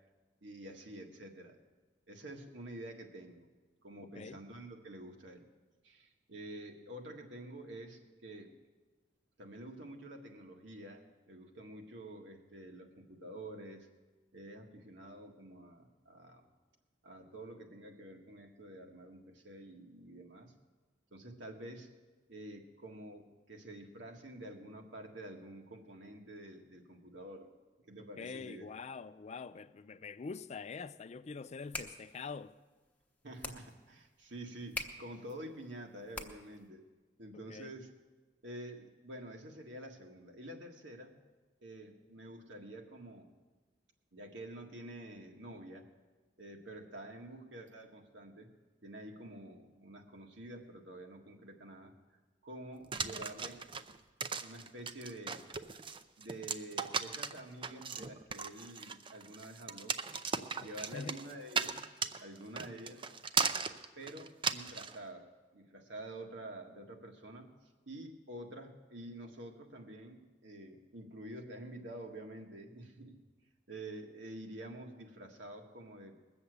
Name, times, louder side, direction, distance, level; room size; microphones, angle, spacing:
voice 1, 0.4-1.6 2.1-3.5 3.8-5.4 5.8-8.6 9.4-13.9 14.3-16.5 17.0-20.5 21.1-21.9 22.3-27.5 27.9-28.7 33.2-36.8 37.2-37.9 38.4-41.2 41.6-43.3 44.1-45.9 46.4-48.5 48.8-51.9 52.4-53.6 54.4-55.5 56.2-60.0 60.6-61.9 62.2-63.1 63.9-67.5 67.9-73.2 73.7-76.2, right 1 dB, 75° right, 1.7 m, -48 dB
voice 2, 28.2-32.6 37.5-37.8 60.6-61.2, left 4 dB, 40° left, 0.4 m, -45 dB
sound 1, 31.4-36.7, left 2 dB, 10° left, 0.9 m, -46 dB
sound 2, 52.9-65.0, right 5 dB, 30° right, 0.5 m, -37 dB
20.5 x 7.1 x 8.0 m
head